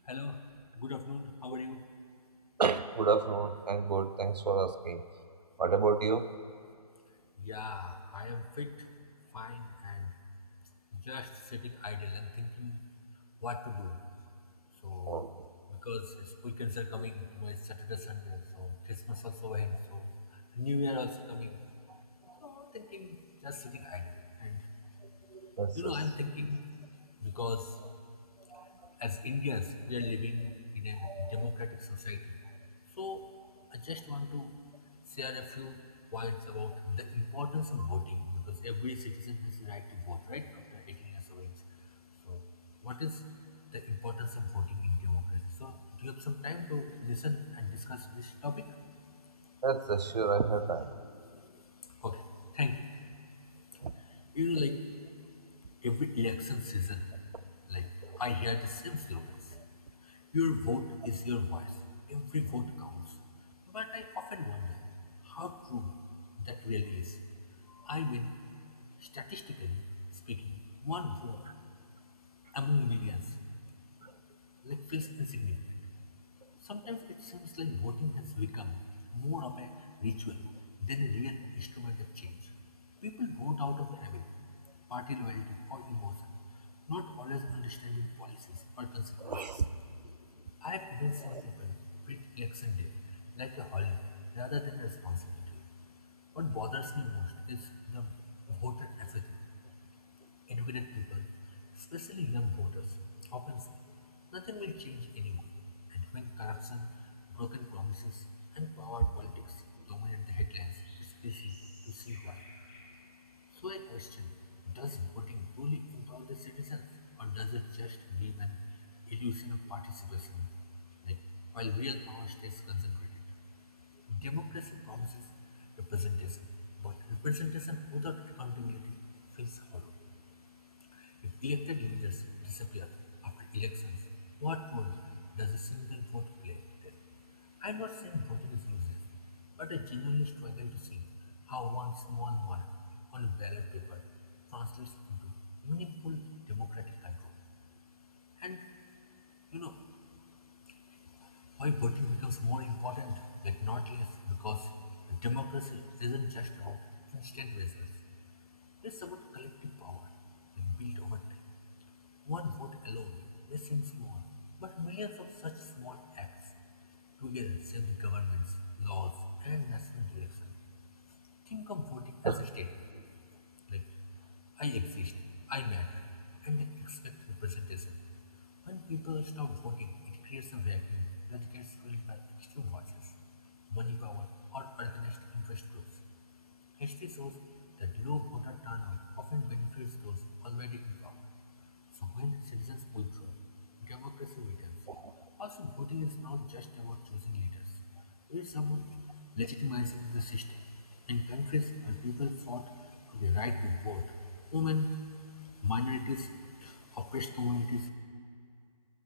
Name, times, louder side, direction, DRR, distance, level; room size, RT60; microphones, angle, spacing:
voice 1, 0.0-0.4 0.8-1.8 7.4-8.9 9.3-10.2 10.9-12.8 13.4-14.0 14.7-15.3 15.7-49.6 50.9-207.9, left 4 dB, 65° left, 9 dB, 0.6 m, -38 dB
voice 2, 2.6-5.0 5.6-6.3 15.1-15.5 22.3-22.4 25.3-25.9 28.5-28.7 31.0-31.4 49.6-50.9 53.8-53.9 58.1-58.2 74.0-74.1 87.4-87.7 89.2-89.7 172.2-172.5 194.9-195.1, right 5 dB, 80° right, 13 dB, 0.4 m, -31 dB
sound 1, 110.5-113.0 113.5-113.6 114.9-115.0, left 1 dB, 10° left, 1.3 m, -56 dB
11.5 x 6.3 x 3.6 m, 2.3 s
figure-of-eight pair, 150°, 21 cm